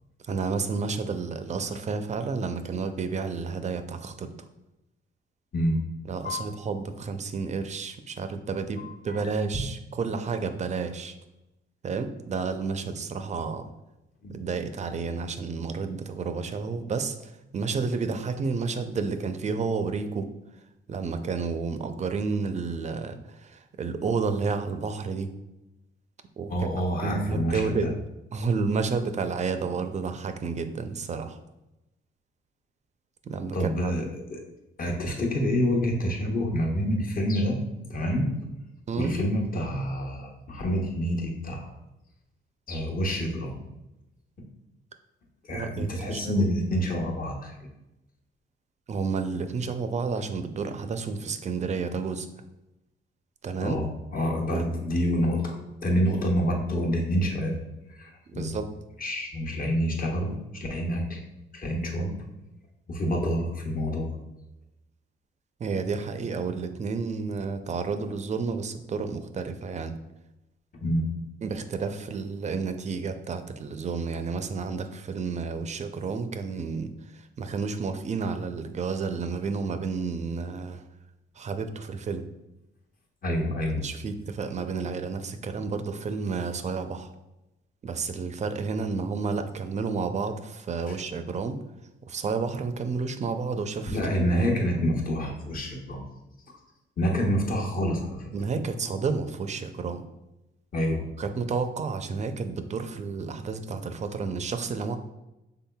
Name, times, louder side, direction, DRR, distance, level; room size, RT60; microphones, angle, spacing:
voice 1, 0.3-4.3 6.1-11.1 11.8-13.7 14.3-17.2 17.5-20.3 20.9-25.3 26.4-26.7 27.0-27.9 28.3-31.4 33.3-33.6 33.8-33.9 38.9-39.1 45.5-46.4 48.9-52.3 53.4-53.8 54.5-54.6 58.3-58.7 65.6-69.9 71.4-76.9 77.4-80.8 81.4-82.3 83.8-87.1 87.8-91.6 92.1-94.0 94.4-94.5 98.3-100.0 101.2-105.0, right 5 dB, 35° right, 9 dB, 0.4 m, -31 dB
voice 2, 8.8-9.3 14.2-14.3 26.5-27.9 33.5-34.4 34.8-37.6 37.9-38.3 39.0-41.7 42.7-43.6 45.4-47.7 53.6-57.6 57.9-58.6 59.0-61.2 61.5-62.2 62.9-64.2 70.8-71.0 83.2-83.8 90.9-91.0 93.9-96.0 97.0-98.3 100.7-101.0, equal, 45° left, 1 dB, 1.0 m, -27 dB
5.5 x 3.8 x 2.2 m, 0.93 s
cardioid pair, 90°, 20 cm